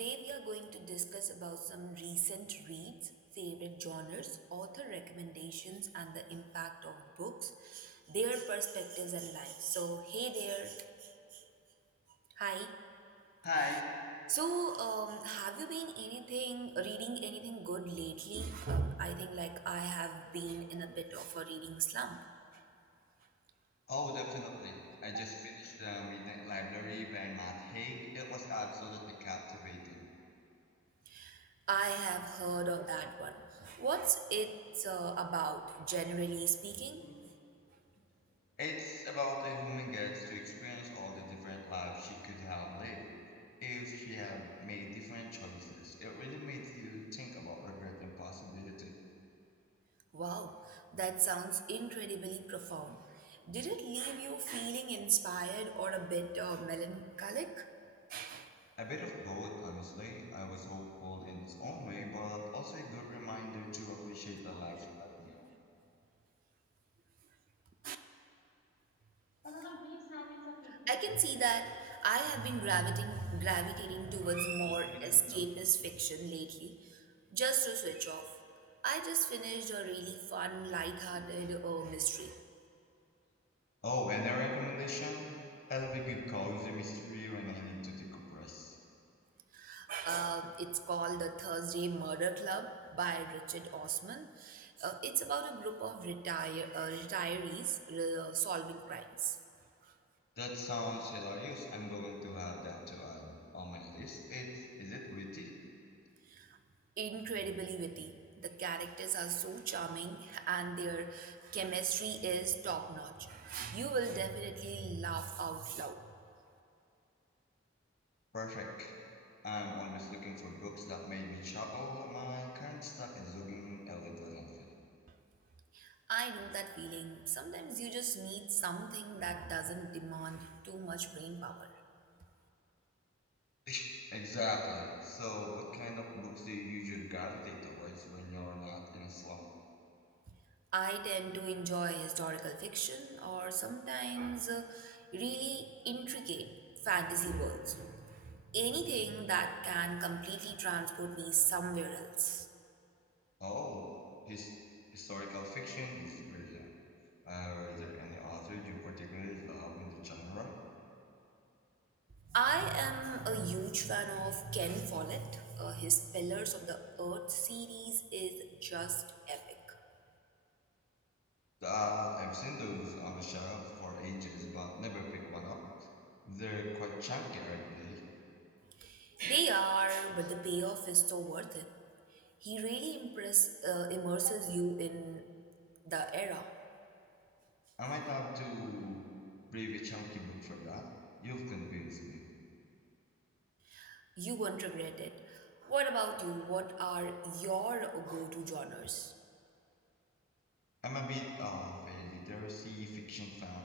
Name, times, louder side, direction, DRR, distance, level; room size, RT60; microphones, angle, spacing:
voice 1, 0.0-3.1 3.4-11.4 12.4-12.8 14.3-22.2 25.1-25.3 31.1-37.0 50.1-57.7 58.1-58.5 67.8-68.0 70.9-77.0 77.3-78.3 78.8-82.4 89.5-99.4 106.3-106.6 107.0-116.0 125.7-131.7 140.7-146.6 146.8-152.5 162.3-169.8 178.8-181.7 182.4-185.3 185.9-186.5 193.7-199.1, right 6 dB, 45° right, 9 dB, 0.4 m, -37 dB
voice 2, 13.4-13.9 20.3-20.8 23.9-30.0 37.0-37.3 38.6-43.0 43.6-48.9 58.8-65.5 69.4-70.9 74.6-75.4 83.8-85.2 85.7-88.8 100.4-105.5 118.3-118.9 119.4-124.7 133.7-139.5 153.4-153.9 154.3-154.5 154.9-156.7 157.2-160.5 171.6-175.9 176.2-178.0 187.8-189.1 189.5-190.9 191.2-192.2 200.8-203.6, left 2 dB, 55° left, 2 dB, 1.3 m, -42 dB
15.0 x 11.0 x 2.3 m, 2.6 s
head